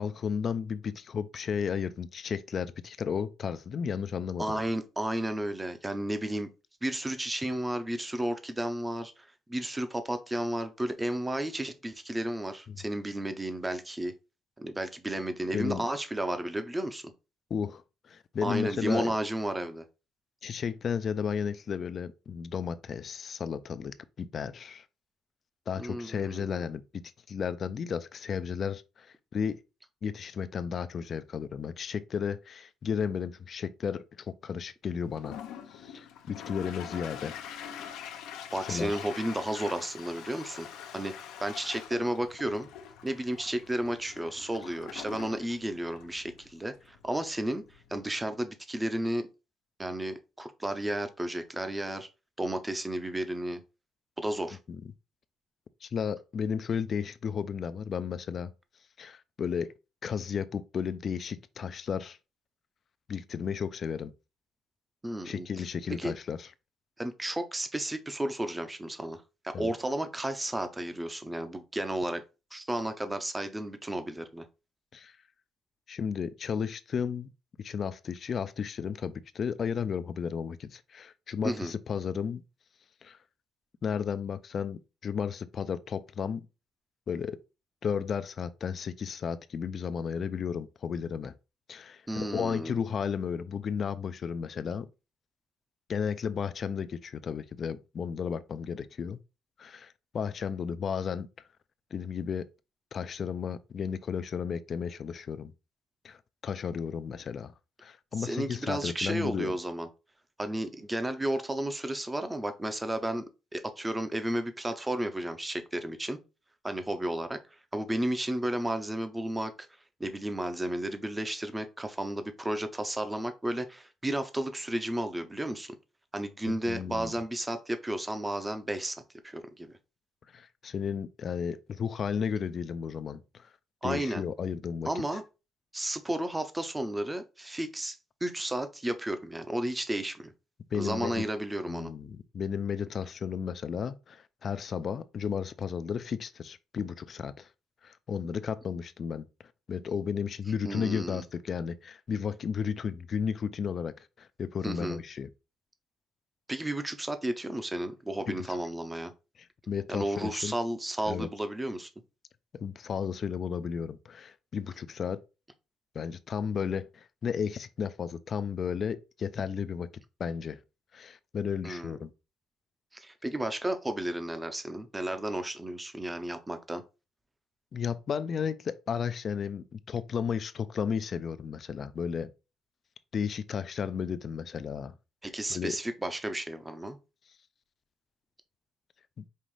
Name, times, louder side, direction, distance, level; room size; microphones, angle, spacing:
voice 1, 0.0-4.6 12.7-12.8 15.5-15.9 17.5-19.1 20.4-24.9 25.7-27.0 27.3-29.6 30.0-35.4 35.7-37.3 38.6-38.9 54.7-54.9 55.8-58.5 59.0-59.7 60.0-62.2 63.1-64.1 65.2-66.5 69.5-69.7 74.9-75.2 75.9-77.3 77.6-82.4 83.0-83.2 83.8-86.5 87.1-87.4 87.8-91.3 91.7-94.9 95.9-99.2 99.6-101.3 101.9-102.5 102.9-105.5 106.0-107.5 107.8-109.5 126.5-127.1 130.3-133.5 133.8-135.0 140.7-141.2 141.7-147.5 147.8-149.3 149.7-155.3 158.3-158.5 159.4-160.5 161.1-161.3 162.5-165.2 165.9-169.9 170.2-170.6 170.9-172.1 177.7-182.3 183.1-184.9 185.5-185.8 189.2-189.3, left 7 dB, 50° left, 0.4 m, -33 dB
voice 2, 4.4-6.5 6.8-14.1 14.6-17.1 18.4-19.8 25.8-26.6 38.5-40.7 40.9-41.1 41.4-42.7 43.0-47.6 47.9-49.3 49.8-52.1 52.4-53.6 54.2-54.6 65.0-65.5 66.0-66.1 67.0-72.2 72.5-74.4 81.4-81.7 92.1-92.8 108.2-109.9 110.4-113.2 113.5-116.2 116.6-117.4 117.7-119.7 120.0-125.8 126.1-129.7 133.8-134.2 134.9-135.2 135.7-140.3 140.7-141.9 150.6-151.2 154.6-155.0 156.5-159.1 159.9-161.9 171.6-172.0 172.9-176.8 185.2-187.0, right 1 dB, 15° right, 0.6 m, -33 dB
Toilet flush, 35.0-48.2, left 9 dB, 85° left, 0.6 m, -45 dB
5.4 x 2.4 x 3.2 m
cardioid pair, 95°, 0 cm